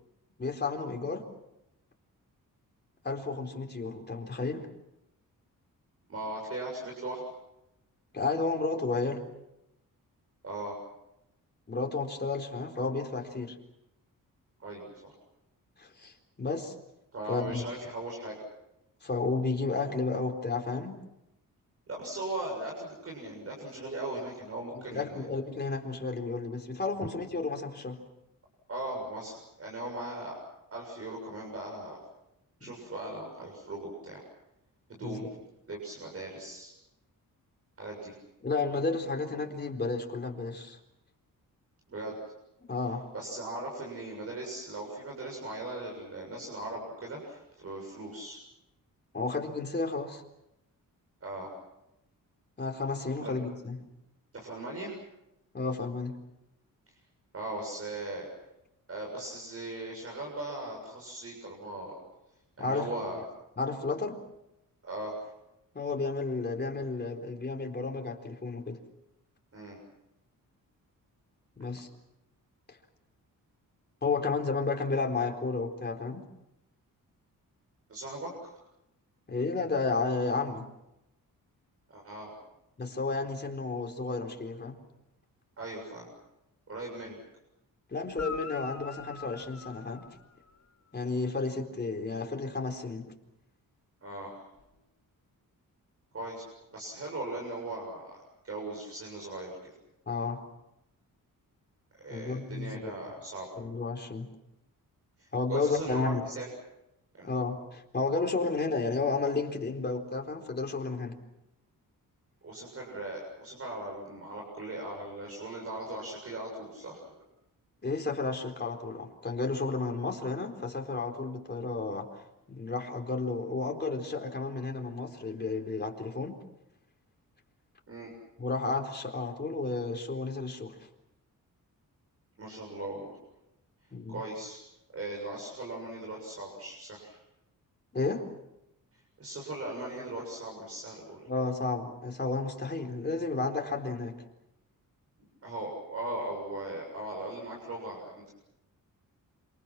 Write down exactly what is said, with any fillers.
مية ساعة منهم إيجار ألف وخمسمية يورو، أنت متخيل؟ ما هتلاقي نفسك بيت لوحده. قاعد هو مراته وعياله. اه. مراته ما بتشتغلش فاهم، فهو بيدفع كتير. ايوه صح. بس ف... فمش عارف يحوش حاجة. فهو بيجيب أكل بقى وبتاع فاهم. لا بس هو الأكل ممكن، يعني الأكل مش غالي أوي هناك، يعني هو ممكن. الأكل الأكل هناك مش غالي، بيقول لي بس بيدفع له خمسمية يورو مثلا في الشهر. اه مثلا يعني هو معاه ألف يورو كمان بقى. شوف بقى الخروج وبتاع، بالظبط. هدوم لبس مدارس، الحاجات دي. لا المدارس والحاجات هناك دي ببلاش، كلها ببلاش. بجد. اه. بس أعرف إن مدارس، لو في مدارس معينة للناس العرب وكده بتبقى بفلوس. هو خد الجنسية خلاص. اه. قعد خمس سنين وخد ألم- الجنسية. ده في ألمانيا؟ اه في ألمانيا. اه بس آه، بس زي- شغال بقى تخصصي طالما يعني عارف هو. عارف فلاتر. اه. هو بيعمل بيعمل بيعمل برامج على التليفون وكده. مم. بس هو كمان زمان بقى كان بيلعب معايا كورة وبتاع فاهم. صاحبك؟ ايه لا ده ع- عمي. اه. بس هو يعني سنه صغير مش كبير فاهم. ايوه فاهم. قريب منك. لا مش قريب مني، هو عنده مثلا خمسة وعشرين سنة فاهم. يعني فرق ست يعني فرق خمس سنين. اه كويس. بس حلو والله ان هو اتجوز في سن صغير كده. اه آه، الدنيا اتجوز هنا صعبة. أربعة وعشرين. هو اتجوز كويس واحدة ان هو عارف ألمانية. يسافر يعني. اه هو جاله شغل من هنا، يعني هو عمل لينكد ان بقى وبتاع فاهم، فجاله شغل من هنا. وسافر آه، وسافر على ال- على الكلية، على الشغل ده على طول، على الشركة دي على طول صح؟ ايه سافر على الشركة على طول، اه كان جاله شغل من مصر هنا فسافر على طول بالطيارة. راح أجر له، هو أجر الشقة كمان من هنا من مصر ب... ب... على التليفون. مم. وراح قعد في الشقة على طول والشغل نزل الشغل. ما شاء الله. مم. كويس. آه، اللي على السفر لألمانيا دلوقتي صعب مش سهل. ايه؟ السفر لألمانيا دلوقتي صعب مش سهل بقول. اه صعب صعب مستحيل، لازم يبقى عندك حد هناك. اهو اه، او او على الاقل معاك لغه انت.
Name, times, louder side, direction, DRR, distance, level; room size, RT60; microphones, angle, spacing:
voice 1, 0.4-1.3 3.0-4.7 8.1-9.2 11.7-13.6 15.8-16.7 17.3-17.6 19.0-21.0 24.9-28.0 32.6-32.7 35.0-35.3 38.4-40.8 42.7-43.1 49.1-50.2 52.6-53.8 55.5-56.2 62.6-62.9 63.2-63.3 63.6-64.2 65.7-68.8 71.6-71.9 74.0-76.3 79.3-80.7 82.8-84.8 87.9-90.1 90.9-93.1 100.1-100.5 102.1-102.9 103.6-104.3 105.3-106.2 107.2-111.2 117.8-122.2 122.5-126.4 128.4-130.9 133.9-134.2 137.9-138.3 141.3-144.2, left 3 dB, 30° left, 2 dB, 4.1 m, -32 dB
voice 2, 6.1-7.2 10.4-10.8 14.6-15.1 17.1-18.4 21.9-25.3 28.7-30.3 30.7-32.0 32.6-34.2 34.9-35.3 35.7-36.7 37.8-38.1 41.9-42.2 43.1-48.4 51.2-51.5 53.2-53.4 54.3-55.0 57.3-58.3 58.9-62.0 62.6-63.2 64.8-65.3 69.5-69.8 77.9-78.5 81.9-82.3 85.6-86.1 86.7-87.2 94.0-94.4 96.1-96.4 96.7-98.1 98.4-99.6 102.0-103.5 105.2-106.5 107.2-107.3 112.4-117.1 127.9-128.1 132.4-133.2 134.1-134.6 134.9-137.2 139.2-141.3 145.4-148.3, right 1 dB, 40° right, -1 dB, 7.5 m, -38 dB
Guitar, 88.1-90.7 94.5-94.6, left 6 dB, 50° left, 5.4 m, -43 dB
28.0 x 28.0 x 6.1 m, 0.87 s
wide cardioid pair, 115°, 34 cm